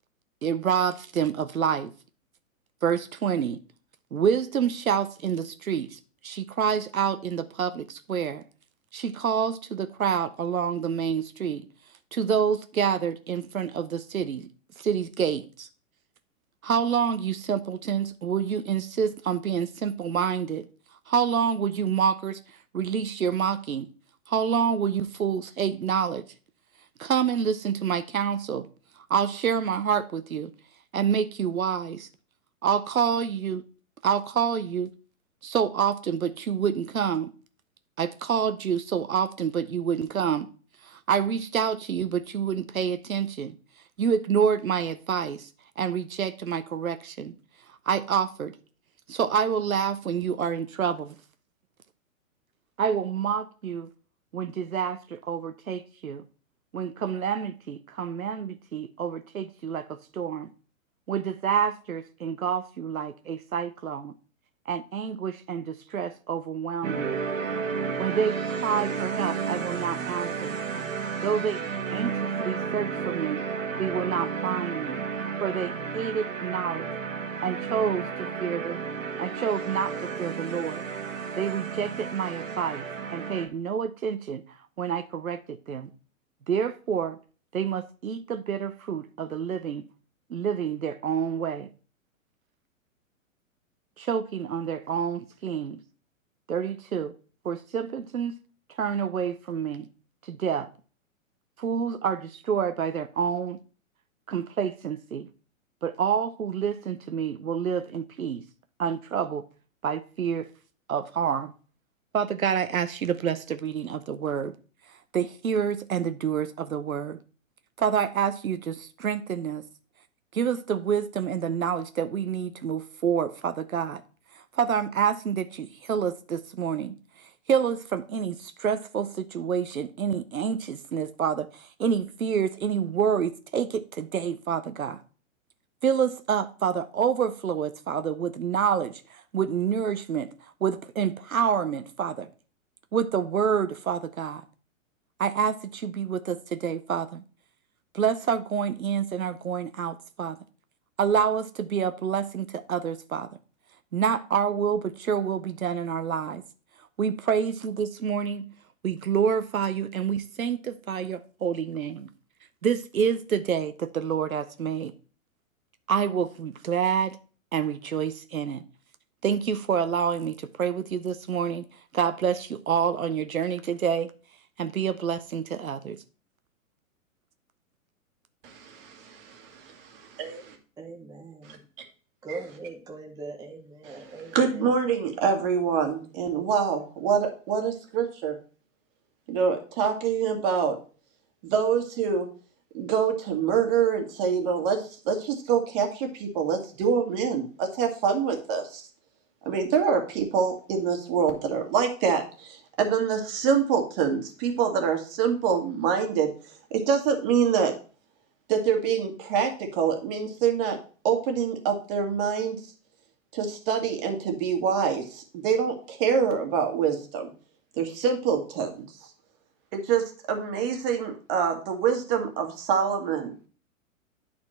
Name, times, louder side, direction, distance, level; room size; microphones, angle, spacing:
voice 1, 0.4-1.9 2.8-3.6 4.1-8.4 8.9-11.7 12.1-14.5 14.8-15.7 16.6-20.7 21.1-22.4 22.7-23.9 24.3-26.2 27.0-28.7 29.1-30.5 30.9-32.1 32.6-33.6 34.0-34.9 35.4-37.3 38.0-40.5 40.8-43.5 44.0-45.5 45.8-47.4 47.9-48.5 49.1-51.1 52.8-53.9 54.3-56.2 56.7-60.5 61.1-64.1 64.7-67.2 68.0-70.6 71.2-71.6 71.9-73.4 73.8-75.0 75.4-76.9 77.4-78.8 79.2-80.8 81.3-82.8 83.1-84.4 84.8-85.9 86.5-87.2 87.5-89.9 90.3-91.7 94.0-95.8 96.5-97.1 97.4-98.3 98.8-99.9 100.2-100.7 101.6-103.6 104.3-105.3 105.8-108.4 108.8-109.4 109.8-110.5 110.9-111.5 112.1-114.5 115.1-117.2 117.8-119.6 120.3-124.0 124.5-126.9 127.5-135.0 135.8-140.3 140.6-142.3 142.9-144.4 145.2-147.2 147.9-150.4 151.0-153.3 153.9-156.4 157.0-158.5 158.8-162.1 162.6-164.9 165.9-167.2 167.5-168.6 169.2-171.6 171.9-174.1 174.6-176.0, right 7 dB, 90° right, 0.7 m, -27 dB
sound 1, 66.8-83.5, right 6 dB, 70° right, 1.5 m, -32 dB
voice 2, 178.4-180.6 181.4-181.6 182.3-182.4 183.8-188.4 189.3-190.8 191.4-192.3 192.7-198.9 199.5-206.3 206.7-207.7 208.5-210.8 211.0-212.6 213.3-217.3 217.8-218.9 219.7-223.5, right 7 dB, 40° right, 2.0 m, -26 dB
voice 3, 180.8-181.6 182.2-184.3, right 3 dB, 10° right, 0.8 m, -40 dB
9.7 x 4.4 x 4.3 m
hypercardioid pair, 120°, 41 cm